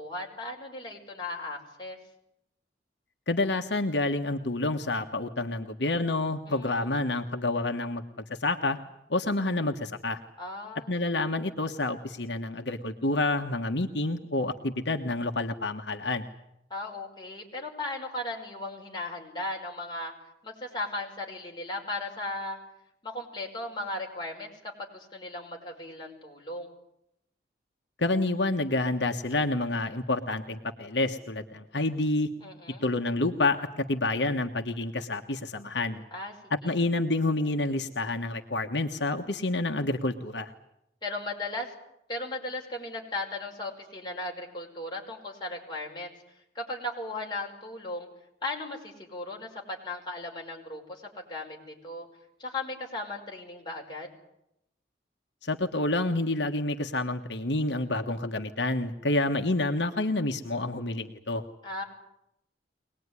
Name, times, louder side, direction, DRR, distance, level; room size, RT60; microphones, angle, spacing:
voice 1, 0.0-2.0 6.5-6.9 10.4-10.9 16.7-20.1 20.4-22.6 23.0-26.7 32.4-32.9 36.1-36.3 36.6-36.8 41.0-41.7 42.1-46.1 46.6-48.1 48.4-52.1 52.4-54.1 61.6-61.8, left 2 dB, 25° left, -1 dB, 5.6 m, -37 dB
voice 2, 3.3-8.0 8.3-8.8 9.1-10.2 10.9-16.2 28.0-32.3 32.8-36.0 36.5-40.5 55.4-61.4, left 2 dB, 75° left, 5 dB, 1.4 m, -28 dB
23.5 x 20.0 x 9.8 m, 0.81 s
head